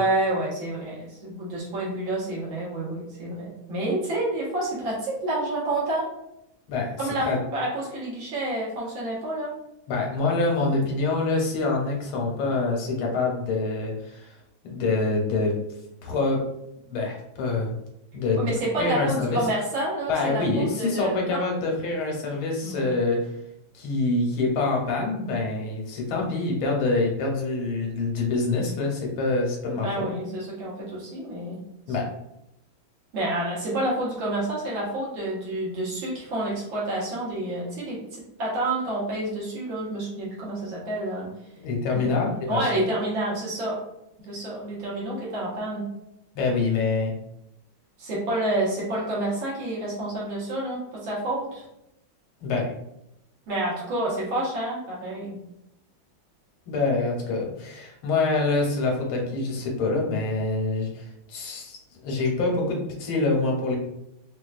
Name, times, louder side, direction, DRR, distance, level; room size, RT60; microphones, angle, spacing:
voice 1, 0.0-6.1 7.0-9.5 18.4-21.4 22.6-22.8 29.7-31.6 31.9-32.0 33.1-41.3 41.9-42.1 42.5-43.8 44.2-45.9 48.0-51.6 53.5-55.4, right 1 dB, 75° right, -6 dB, 2.0 m, -29 dB
voice 2, 9.9-14.3 14.6-15.6 16.0-16.4 16.9-17.7 18.1-18.5 18.8-19.4 20.1-23.2 23.7-30.1 31.9-32.1 41.6-42.8 46.4-47.2 52.4-52.7 56.7-63.8, left 3 dB, 90° left, 0 dB, 1.7 m, -26 dB
4.9 x 2.3 x 2.4 m, 0.84 s
omnidirectional pair, 2.2 m